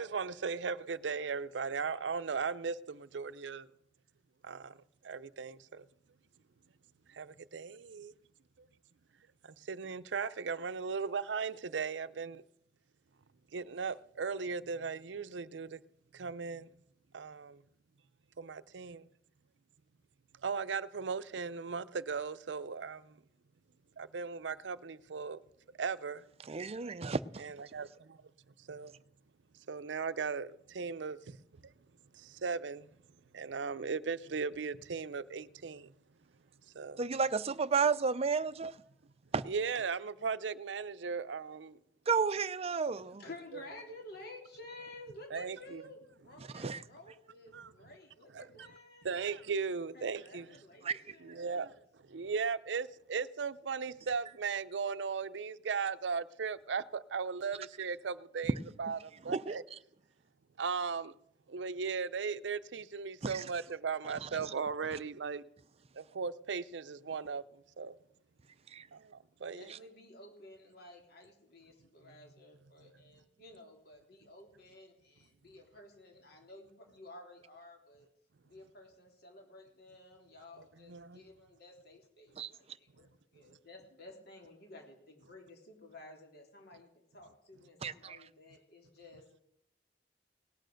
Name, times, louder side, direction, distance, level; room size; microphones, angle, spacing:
voice 1, 0.0-3.7 4.4-4.8 5.0-5.9 7.1-8.1 8.6-8.7 9.4-12.4 13.5-15.8 16.1-16.7 17.1-17.6 18.4-19.0 20.4-23.2 24.0-25.4 25.8-26.2 27.4-28.2 28.6-29.0 29.7-31.4 31.6-31.7 32.1-32.9 33.3-35.9 36.7-37.0 39.5-41.8 45.3-45.8 47.5-47.7 48.3-48.5 49.0-50.5 51.2-51.8 52.1-58.5 58.8-59.6 60.6-61.1 61.5-65.4 65.9-68.0 68.9-69.7 80.9-81.2, right 5 dB, 85° right, 0.6 m, -37 dB
voice 2, 26.4-27.5 37.0-38.8 39.3-39.4 42.1-43.2 46.5-46.8 50.8-51.0 59.3-59.6 63.2-63.4 64.2-64.5 68.7-68.9 69.7-69.8 82.4-82.5 87.8-88.2, right 5 dB, 35° right, 0.5 m, -32 dB
voice 3, 43.2-49.3 49.9-51.8 69.4-78.1 78.4-89.2, left 2 dB, 60° left, 3.4 m, -53 dB
18.0 x 9.1 x 6.4 m
head